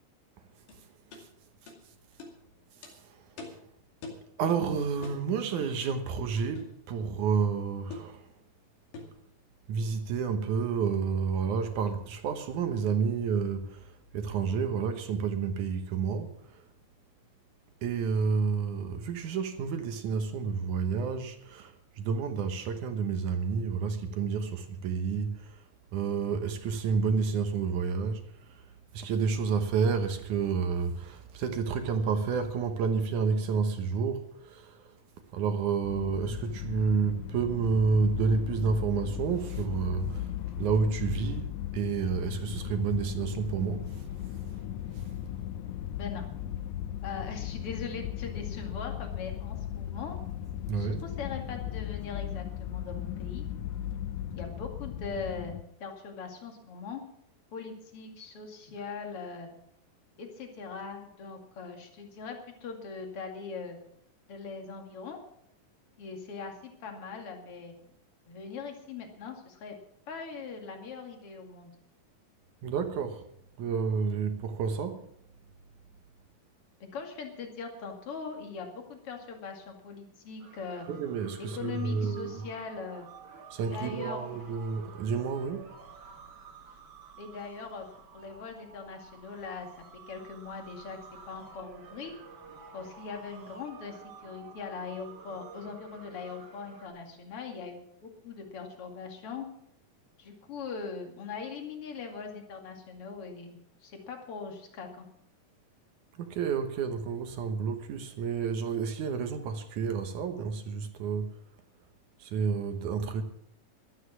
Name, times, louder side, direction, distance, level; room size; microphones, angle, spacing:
sound 1, 0.7-0.8 1.1-1.3 1.7-1.8 2.2-2.3 2.8-2.9 3.4-3.6 4.0-4.3 5.0-5.3 6.5-6.8 7.9-8.1 8.9-9.2, left 3 dB, 65° left, 3.9 m, -43 dB
voice 1, 4.4-8.2 9.7-13.9 14.1-16.4 17.8-21.7 22.0-25.6 25.9-28.2 28.9-34.8 35.3-40.3 40.6-41.5 41.7-43.9 50.7-51.0 72.6-73.2 73.6-75.0 80.9-82.4 83.5-85.7 106.2-111.3 112.2-113.2, right 5 dB, 65° right, 2.4 m, -30 dB
sound 2, 35.8-55.6, left 11 dB, 80° left, 1.8 m, -37 dB
voice 2, 47.0-50.2 50.8-53.5 54.3-57.0 57.5-59.5 60.2-63.8 64.3-65.2 66.0-67.7 68.3-69.7 70.1-71.7 76.9-80.9 81.4-83.1 83.7-84.2 87.2-87.9 88.1-89.7 90.1-92.1 92.7-99.5 100.2-105.0, left 5 dB, 45° left, 2.9 m, -41 dB
sound 3, 80.4-96.9, right 5 dB, 40° right, 2.1 m, -51 dB
13.5 x 12.5 x 6.0 m
omnidirectional pair, 4.0 m